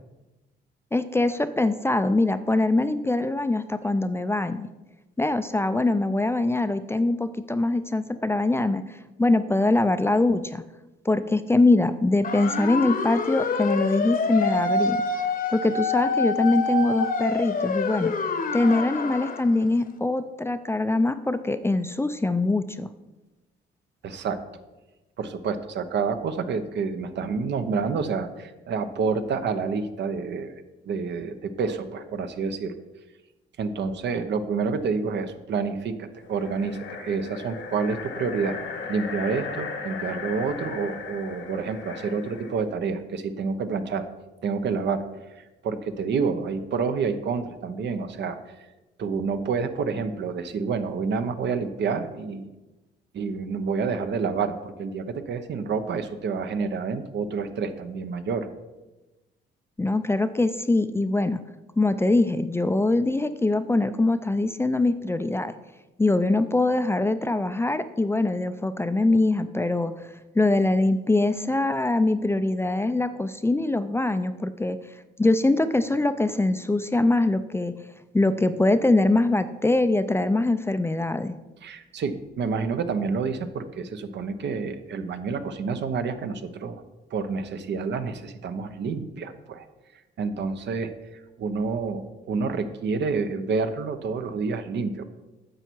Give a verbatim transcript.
Es que eso he pensado, mira, ponerme a limpiar el baño hasta cuando me bañe. ¿Ves? O sea, bueno, me voy a bañar, hoy tengo un poquito más de chance para bañarme. Bueno, puedo lavar la ducha. Porque es que, mira, de pensar en el patio que me lo dijiste me da grima. Porque tú sabes que yo también tengo dos perritos y bueno, tener animales también es otra carga más porque ensucian mucho. Exacto, por supuesto, o sea, cada cosa que, que me estás nombrando, o sea, aporta a la lista de, de- de peso, pues, por así decirlo. Entonces, lo primero que te digo es eso, planifícate, organízate, esas son, ¿cuál es tu prioridad? Limpiar esto, limpiar lo otro, o, o, por ejemplo, hacer otro tipo de tareas, que si tengo que planchar, tengo que lavar, porque te digo, hay pros y hay contras también, o sea, tú no puedes, por ejemplo, decir, bueno, hoy nada más voy a limpiar y, y no voy a dejar de lavar, porque el día que te quedes sin ropa, eso te va a generar en- otro estrés también mayor. No, claro que sí. Y bueno, como te dije, yo dije que iba a poner, como estás diciendo, mis prioridades. Y obvio no puedo dejar de trabajar y bueno, y de enfocarme en mi hija, pero lo de la limpieza, mi prioridad es la cocina y los baños, porque yo siento que eso es lo que se ensucia más, lo que, lo que puede tener más bacterias, traer más enfermedades. Sí, me imagino que también lo dices porque se supone que el baño y la cocina son áreas que nosotros por necesidad las necesitamos limpias, pues. Entonces uno, uno requiere verlo todos los días limpio.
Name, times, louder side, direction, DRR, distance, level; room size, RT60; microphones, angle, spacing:
voice 1, 0.9-4.7 5.2-10.6 11.1-15.0 15.5-18.1 18.5-22.9 59.8-61.4 61.8-65.5 66.0-70.1 70.4-74.8 75.2-77.7 78.1-81.4, left 2 dB, 10° left, 11 dB, 0.4 m, -23 dB
sound 1, 12.2-19.4, left 4 dB, 45° left, 1.0 m, -26 dB
voice 2, 24.0-24.4 25.2-32.7 33.6-38.6 38.9-44.1 44.4-45.0 45.4-48.7 49.0-52.5 53.1-58.5 81.6-86.8 87.1-89.7 90.2-95.0, right 5 dB, 60° right, 9 dB, 0.8 m, -28 dB
sound 2, 36.2-42.7, left 5 dB, 80° left, 1.7 m, -36 dB
10.5 x 6.9 x 4.6 m, 1.1 s
cardioid pair, 90°, 20 cm